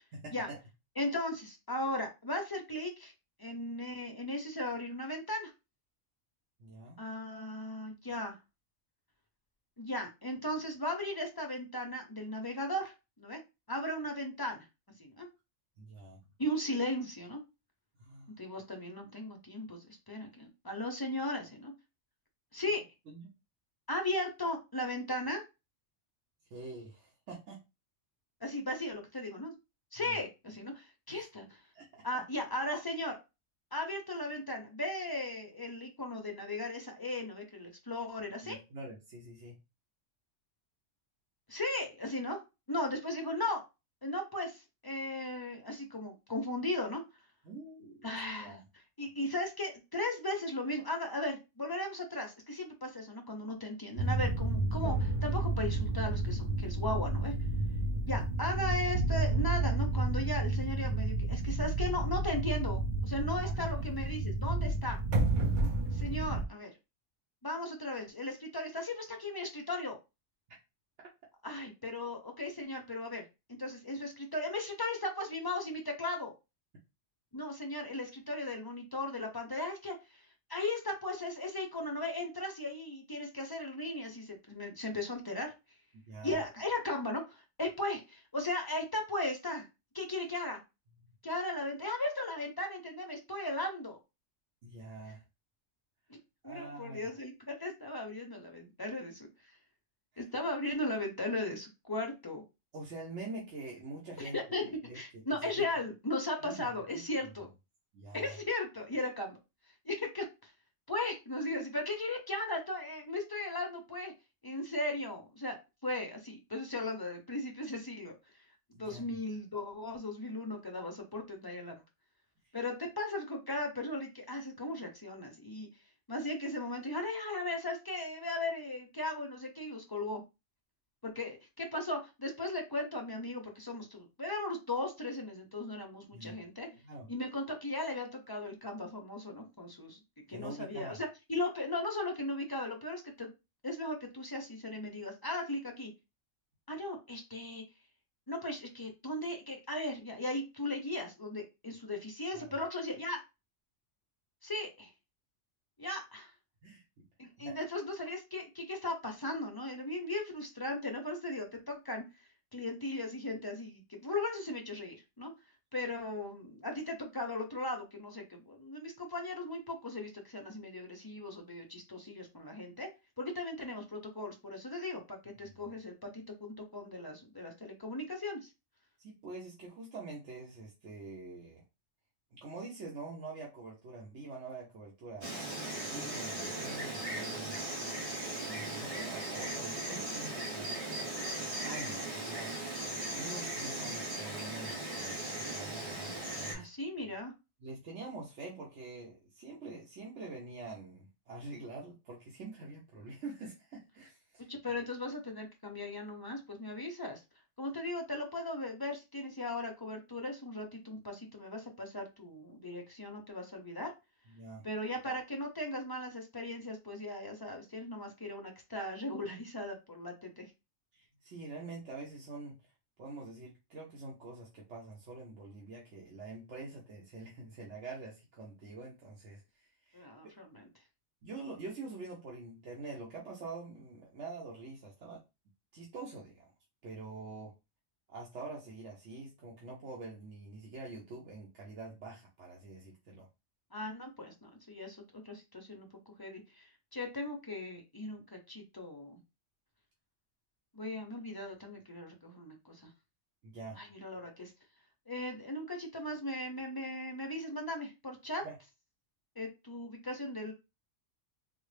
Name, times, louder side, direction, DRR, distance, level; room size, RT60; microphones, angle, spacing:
voice 1, 0.1-0.6 6.6-7.0 15.8-16.2 18.0-18.3 23.1-23.3 26.5-27.6 30.0-30.2 31.1-31.2 31.7-32.2 38.4-39.6 47.4-48.0 48.4-48.6 63.4-64.1 86.1-86.4 94.6-95.2 96.4-97.1 102.7-104.4 104.8-105.0 105.4-105.6 106.4-107.0 107.9-108.4 118.7-119.2 136.1-136.4 136.8-137.1 140.3-141.0 152.3-152.5 156.6-157.0 157.4-157.6 175.5-175.6 179.0-181.6 182.3-187.7 188.5-190.8 191.6-192.5 193.1-196.6 197.6-204.5 214.3-214.6 220.9-222.6 223.0-230.3 231.2-235.2 235.7-236.4 236.8-237.5 238.1-243.3 253.4-253.8 258.4-258.6, right 3 dB, 70° right, -3 dB, 1.1 m, -46 dB
voice 2, 1.0-3.1 3.4-5.5 7.0-8.4 9.8-13.4 13.7-14.6 15.0-15.3 16.4-17.4 18.4-21.7 22.5-22.8 23.9-25.4 28.4-29.5 29.9-31.6 32.0-33.2 33.7-38.6 41.5-42.4 42.7-43.6 44.0-47.0 48.0-48.6 49.0-57.3 58.1-65.0 65.9-66.7 67.4-70.0 71.4-73.2 73.5-76.3 77.3-80.2 80.5-85.5 86.2-89.7 89.9-90.6 91.2-94.0 96.4-99.3 100.2-102.4 104.2-107.5 108.1-109.4 109.8-110.5 110.9-114.1 114.4-115.6 115.8-118.1 118.8-121.7 122.5-125.7 126.1-130.2 131.0-136.7 137.1-140.0 140.3-143.3 143.6-145.9 146.7-147.6 148.3-153.2 154.4-154.9 155.8-156.3 157.2-162.0 162.5-165.3 165.7-172.9 173.2-178.5 196.5-197.3 204.5-207.2 207.6-213.9 214.6-220.5 229.9-230.7 243.7-245.0 245.2-246.7 246.9-249.2 250.7-252.9 253.8-254.5 255.1-258.4 259.4-260.5, left 1 dB, 35° left, 2 dB, 0.3 m, -37 dB
sound 1, 54.0-66.5, right 2 dB, 55° right, 0.6 m, -31 dB
Insect, 185.2-196.5, right 1 dB, 30° right, 1.0 m, -38 dB
3.9 x 2.0 x 3.2 m, 0.26 s
omnidirectional pair, 1.2 m